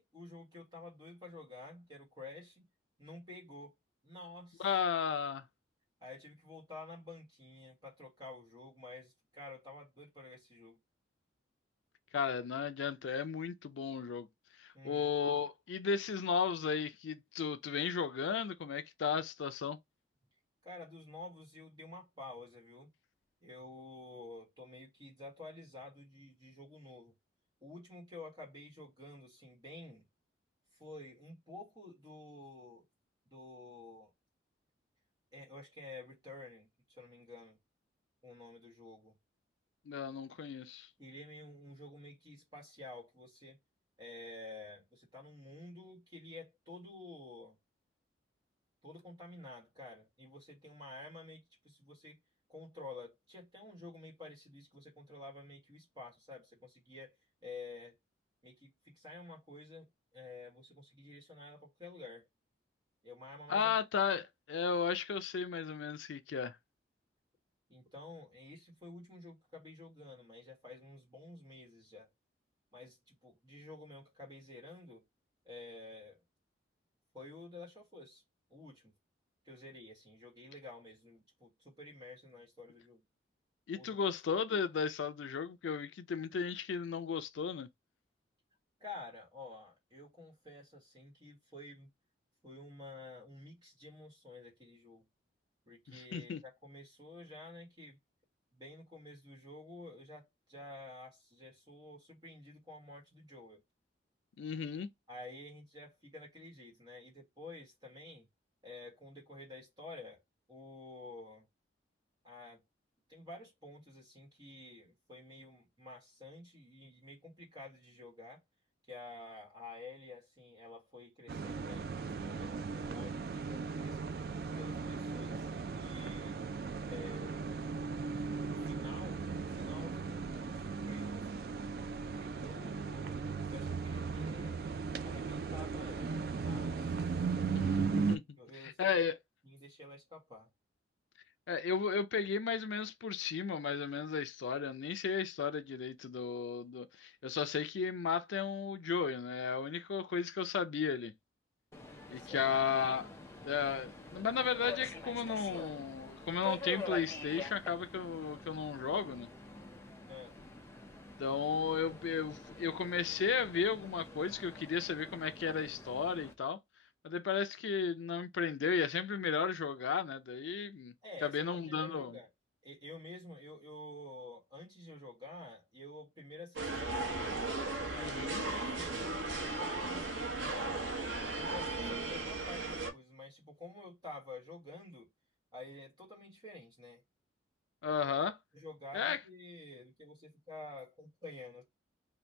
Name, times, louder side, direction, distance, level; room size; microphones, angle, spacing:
voice 1, 0.0-2.7 3.0-3.7 4.0-4.7 6.0-10.8 14.7-15.1 20.6-22.9 23.4-27.1 27.6-30.0 30.8-32.8 33.3-34.1 35.3-37.6 38.2-39.1 41.0-43.6 44.0-47.6 48.8-52.2 52.5-57.1 57.4-57.9 58.4-59.9 60.1-62.3 63.0-63.7 67.7-72.1 72.7-75.0 75.4-76.2 77.1-78.2 78.5-78.9 79.4-83.0 83.7-84.1 88.8-91.9 92.4-95.1 95.6-98.0 98.5-103.6 105.1-108.3 108.6-110.2 110.5-111.5 112.2-112.6 113.1-118.4 118.9-124.0 124.6-126.4 126.9-127.3 128.5-131.5 132.2-134.6 135.0-137.4 138.4-138.9 139.4-140.5 152.2-152.5 160.1-160.4 171.0-172.3 172.6-177.0 177.9-180.8 181.3-185.1 185.5-187.0 188.5-191.6, left 2 dB, 20° right, 1.4 m, -51 dB
voice 2, 4.6-5.4 12.1-14.3 14.6-19.8 39.9-40.9 63.5-66.6 83.7-87.7 95.9-96.4 104.4-104.9 137.5-139.2 141.5-151.1 152.1-153.1 153.4-159.3 161.2-166.6 167.0-170.9 171.2-172.2 177.9-178.4 187.8-188.4 188.9-189.2, left 6 dB, 85° left, 0.4 m, -34 dB
sound 1, 121.3-138.2, right 5 dB, 55° right, 0.3 m, -37 dB
Subway metro underground, 151.7-166.3, left 2 dB, 15° left, 0.4 m, -47 dB
sound 2, 176.5-182.9, right 2 dB, 80° right, 0.9 m, -36 dB
2.8 x 2.5 x 3.2 m
head